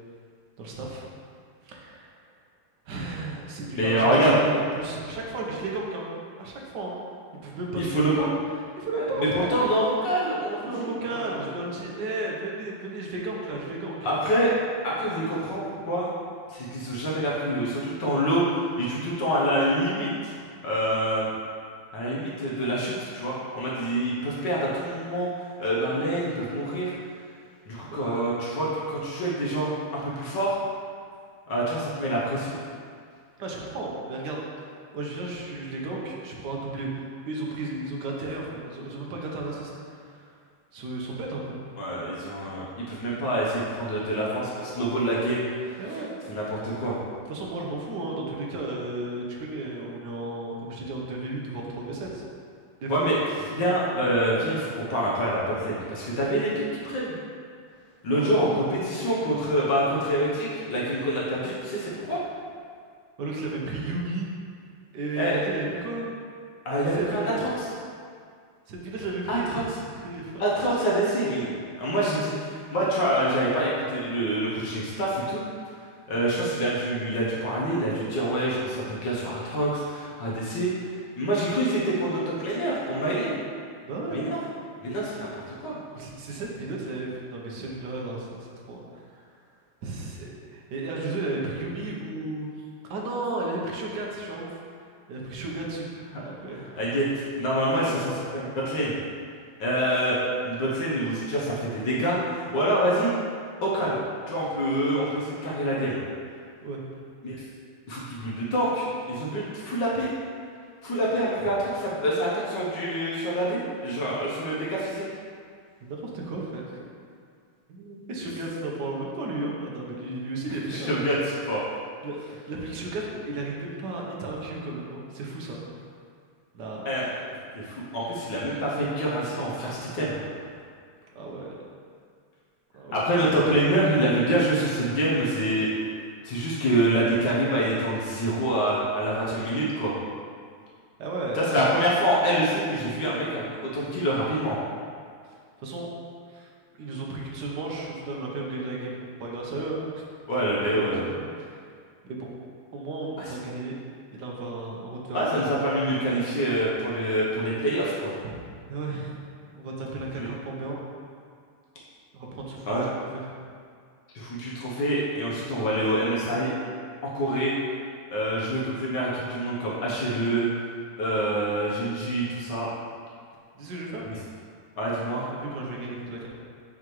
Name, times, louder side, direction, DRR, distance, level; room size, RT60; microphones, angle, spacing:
voice 1, 0.6-1.1 1.6-2.2 2.8-6.1 6.4-6.9 7.4-8.3 8.8-9.5 10.6-14.1 15.4-15.5 27.9-28.0 33.4-40.4 40.7-41.6 45.8-46.4 47.3-52.2 52.8-53.2 53.4-53.6 53.9-54.1 58.1-58.4 63.2-64.3 64.9-66.1 66.7-67.6 68.7-69.6 69.9-70.7 83.8-84.2 85.9-89.4 89.8-94.6 95.1-97.0 97.6-98.2 106.6-106.8 111.4-111.5 115.8-116.9 117.7-120.9 122.0-125.6 126.5-126.8 131.1-131.6 132.7-133.0 141.0-141.7 145.6-145.9 146.3-146.5 146.8-150.0 150.7-151.6 152.1-152.3 152.7-153.8 154.1-155.6 158.2-158.4 158.7-159.1 159.5-160.8 162.1-163.3 173.5-174.0 175.3-176.3, right 2 dB, 60° right, -2 dB, 1.3 m, -34 dB
voice 2, 3.8-4.4 7.8-8.3 8.9-10.9 11.3-11.4 14.0-14.5 14.8-16.1 16.5-20.3 20.6-21.3 21.9-25.3 25.6-26.9 27.7-30.6 31.5-32.6 41.8-46.0 46.3-47.0 52.9-53.2 53.5-57.2 58.0-62.2 65.2-65.4 66.6-67.5 69.3-69.6 70.4-75.4 76.1-83.4 84.1-84.4 84.8-85.8 96.7-98.9 99.6-100.2 100.4-103.1 103.6-104.0 104.3-106.0 107.2-107.4 107.9-110.1 110.8-115.0 120.7-121.6 126.8-127.1 127.5-130.2 132.9-135.7 136.2-140.0 141.3-144.6 150.3-151.0 155.1-158.2 160.2-160.3 162.7-162.8 164.1-166.5 167.1-167.5 168.1-170.5 171.0-172.7 174.0-174.1 174.8-175.3, right 1 dB, 60° left, -6 dB, 1.4 m, -26 dB
5.9 x 5.4 x 3.1 m, 2.1 s
omnidirectional pair, 2.4 m